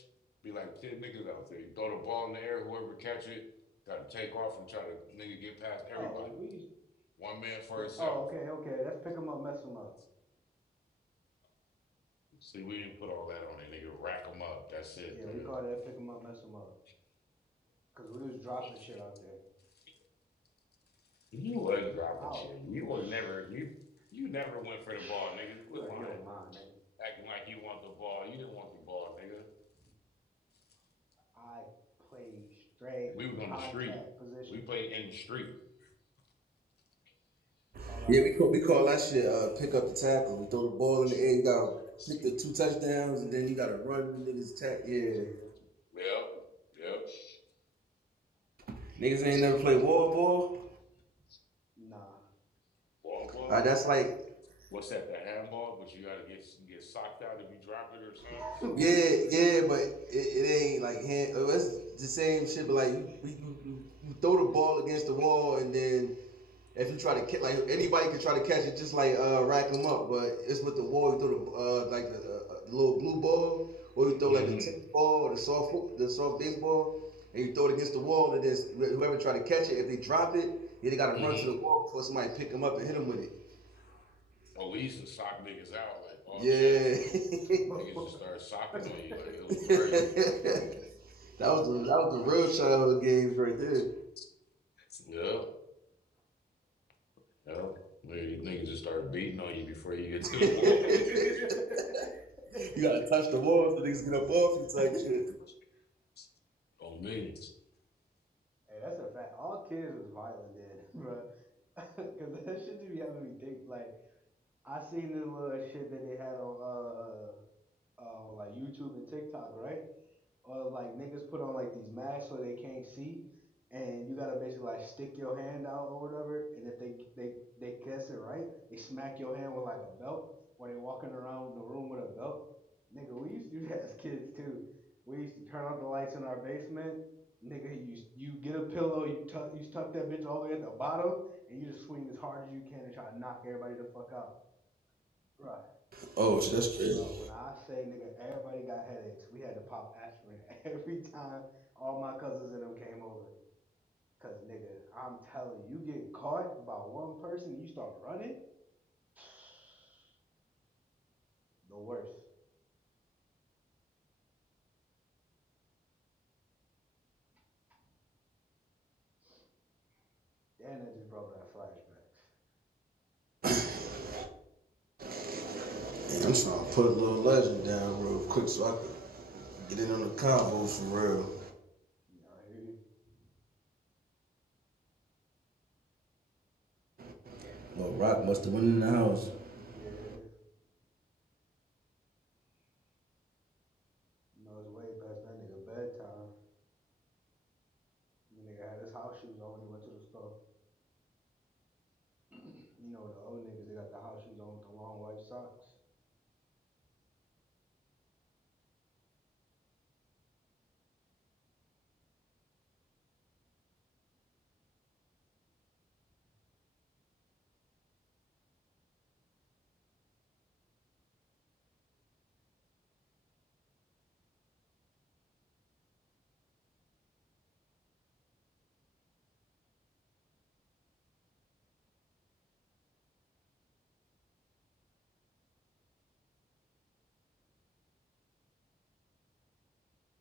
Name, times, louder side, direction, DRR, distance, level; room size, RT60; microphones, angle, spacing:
voice 1, 0.4-3.4 3.9-6.4 7.2-8.2 12.4-15.5 18.6-18.7 21.3-23.7 24.1-26.2 26.5-26.6 27.0-29.5 33.1-34.0 34.5-35.5 35.8-35.9 41.1-41.2 42.0-42.2 44.1-44.3 45.4-45.5 45.9-46.4 46.7-47.4 51.3-51.4 53.0-53.6 54.7-58.4 74.2-74.6 81.1-81.7 83.7-84.1 84.5-87.2 87.7-90.1 90.6-90.7 92.2-92.6 93.7-93.8 94.2-94.3 94.9-95.5 97.5-97.7 98.0-100.9 101.3-101.4 106.2-106.3 106.8-107.5, left 4 dB, 85° left, 5 dB, 0.4 m, -40 dB
voice 2, 5.9-6.6 7.8-9.9 15.1-16.7 18.0-19.4 22.2-22.4 22.9-23.2 25.0-25.4 25.7-26.7 31.3-31.7 32.0-33.1 33.5-34.7 37.9-38.3 44.8-45.3 51.8-52.2 58.3-59.0 87.7-87.8 88.7-89.2 90.6-90.7 100.6-102.2 102.5-102.6 104.8-105.1 108.7-111.2 111.8-113.9 114.6-117.4 118.0-119.8 120.4-123.2 123.7-130.2 130.6-132.4 132.9-134.6 135.1-136.9 137.4-141.2 141.5-144.3 145.4-145.6 146.9-151.4 151.8-153.3 154.2-158.4 159.2-160.1 161.6-162.1 169.2-169.4 170.6-172.2 182.1-182.7 189.7-190.3 194.4-196.3 198.3-200.3 202.3-205.5, right 1 dB, 10° right, 0 dB, 0.6 m, -42 dB
voice 3, 37.7-41.7 42.1-45.2 48.8-50.6 53.5-54.1 58.3-58.4 58.8-66.1 66.7-73.6 74.0-76.9 77.3-80.5 80.8-83.3 86.4-87.6 89.6-90.6 91.2-93.9 100.2-101.4 101.9-102.0 102.6-105.2 145.9-147.3 173.4-174.3 175.0-181.5 187.0-190.2, right 2 dB, 65° right, 4 dB, 0.4 m, -29 dB
2.5 x 2.3 x 3.8 m, 0.79 s
wide cardioid pair, 100°, 16 cm